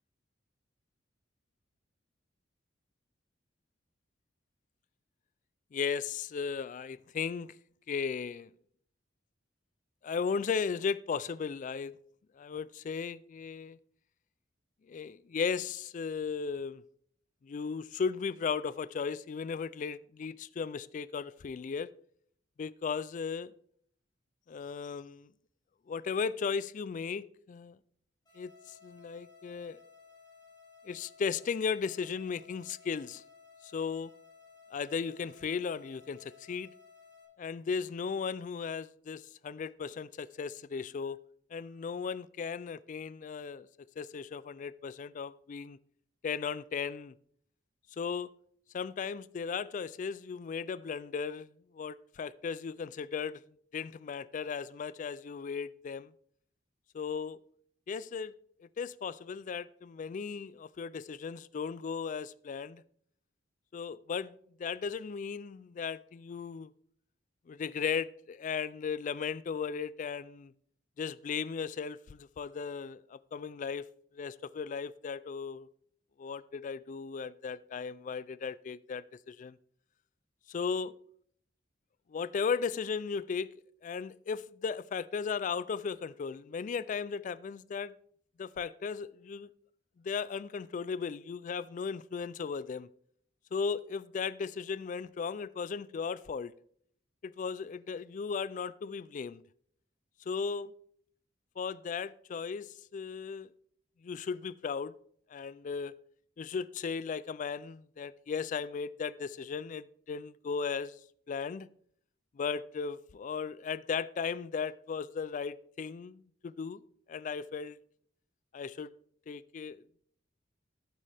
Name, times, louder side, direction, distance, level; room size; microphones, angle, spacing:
voice 1, 5.7-7.6 7.9-8.5 10.0-12.0 12.3-13.8 14.9-16.8 17.4-21.9 22.6-23.5 24.5-25.3 25.9-27.8 28.3-29.8 30.8-33.2 33.6-34.1 34.7-36.7 37.4-41.2 41.5-43.7 44.0-45.8 46.2-47.1 47.9-48.3 48.7-53.4 53.7-56.1 56.9-57.4 57.9-58.3 58.6-62.8 63.7-66.7 67.5-70.5 71.0-73.9 74.1-75.7 76.2-79.6 80.5-81.0 82.1-83.5 83.8-87.9 88.4-89.5 90.0-92.9 93.5-96.5 97.2-99.4 100.3-100.7 101.6-103.5 104.0-105.0 105.3-106.0 106.4-111.0 111.3-111.7 112.3-116.8 117.1-117.8 118.5-118.9 119.3-120.0, left 6 dB, 40° left, 0.3 m, -36 dB
sound 1, 28.2-37.2, left 5 dB, 20° left, 4.4 m, -57 dB
11.0 x 8.4 x 3.4 m
head